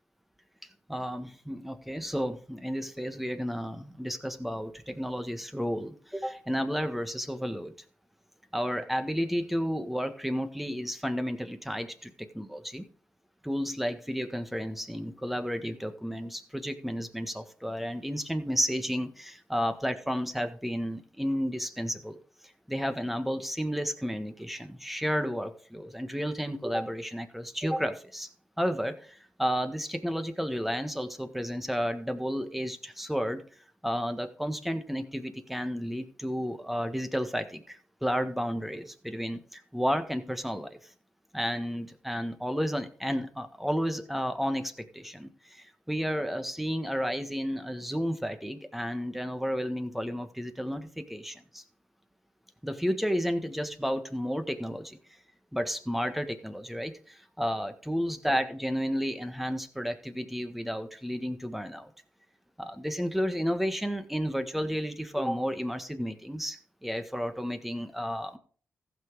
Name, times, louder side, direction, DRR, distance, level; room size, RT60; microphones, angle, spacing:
voice 1, 0.9-7.7 8.5-12.8 13.4-22.2 22.7-28.3 28.6-33.4 33.8-40.9 41.3-51.6 52.6-55.0 55.5-61.9 62.6-68.4, equal, 5° right, 8 dB, 1.5 m, -32 dB
15.0 x 6.0 x 4.8 m, 0.43 s
cardioid pair, 60°, 5 cm